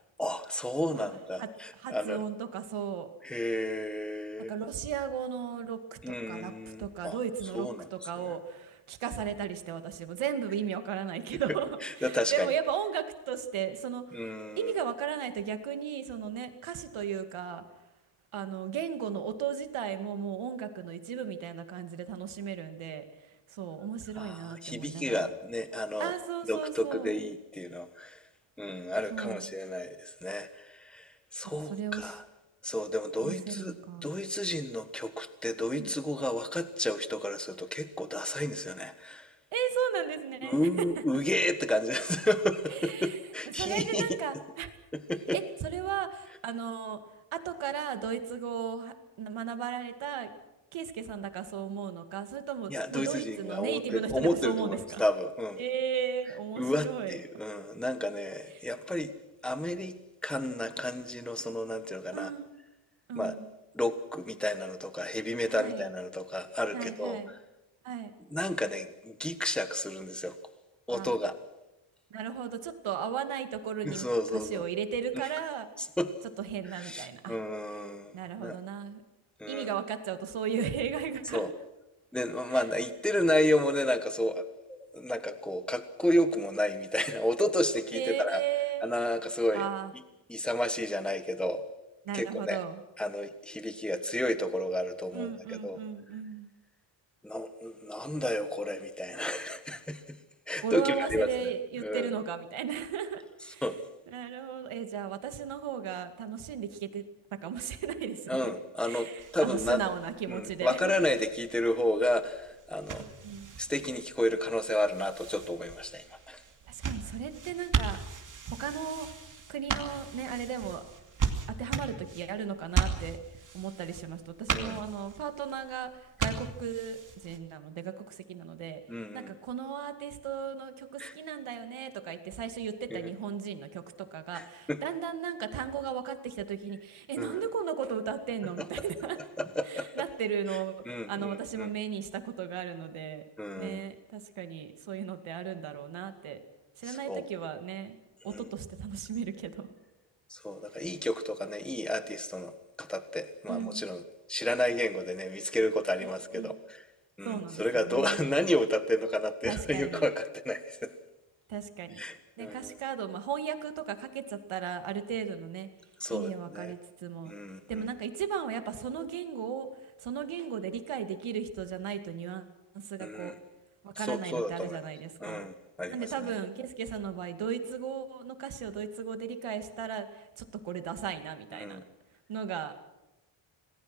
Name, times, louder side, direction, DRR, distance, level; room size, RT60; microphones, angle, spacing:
voice 1, 0.2-2.2 3.2-4.5 6.0-7.2 7.5-7.9 11.8-12.5 14.1-14.7 24.2-26.1 26.5-28.2 28.6-32.2 32.6-33.7 34.0-39.3 40.4-44.2 44.9-45.4 52.7-55.6 56.6-59.1 59.4-59.9 60.2-62.3 63.1-63.4 63.7-67.2 68.3-70.3 70.9-71.3 73.8-74.6 75.8-76.1 76.7-78.6 79.4-79.7 81.3-81.5 82.1-88.4 88.8-89.6 89.9-90.0 90.3-91.6 92.1-92.6 93.0-95.8 97.2-100.2 100.5-101.3 101.8-102.1 103.6-103.8 108.3-109.1 109.3-109.8 110.3-113.0 113.6-116.4 124.5-124.8 128.9-129.3 131.0-131.2 132.9-133.0 134.3-134.8 137.2-137.4 139.4-139.9 140.9-141.7 143.4-143.8 146.8-147.2 148.3-148.4 150.3-152.5 152.8-154.0 154.3-156.8 157.2-160.9 162.0-162.8 166.0-166.7 167.3-167.9 173.0-173.4 173.9-174.9 175.2-175.9 181.5-181.8, left 1 dB, ahead, 9 dB, 1.4 m, -32 dB
voice 2, 1.8-3.1 4.5-6.5 6.8-17.6 18.3-25.3 26.0-27.1 29.1-29.5 31.4-32.1 33.2-34.1 35.7-35.9 39.5-40.9 42.7-43.2 43.6-44.7 45.3-47.0 47.3-50.3 50.7-55.0 55.6-57.2 58.5-58.7 62.1-62.5 63.1-63.5 65.5-65.9 66.7-67.3 67.8-68.1 70.9-71.1 72.1-74.1 74.3-75.7 76.4-77.4 78.1-79.0 79.5-81.5 82.5-82.7 87.9-88.9 89.5-89.9 92.1-92.8 95.1-96.5 100.6-103.6 104.1-107.0 107.3-108.5 108.8-110.9 113.0-113.5 116.7-118.0 118.5-119.1 119.5-120.8 121.5-128.8 129.1-139.2 139.7-143.2 143.6-146.4 146.8-148.0 148.2-149.7 150.7-150.8 153.5-153.8 156.0-156.5 157.2-158.2 159.4-160.0 161.5-162.0 162.4-165.7 166.1-167.3 167.7-172.4 172.7-173.3 173.8-175.5 175.9-181.8 182.3-182.7, right 8 dB, 80° right, 8 dB, 2.4 m, -35 dB
sound 1, 109.2-127.4, right 5 dB, 40° right, 2.5 m, -37 dB
27.0 x 20.0 x 6.2 m, 0.98 s
wide cardioid pair, 175°, 48 cm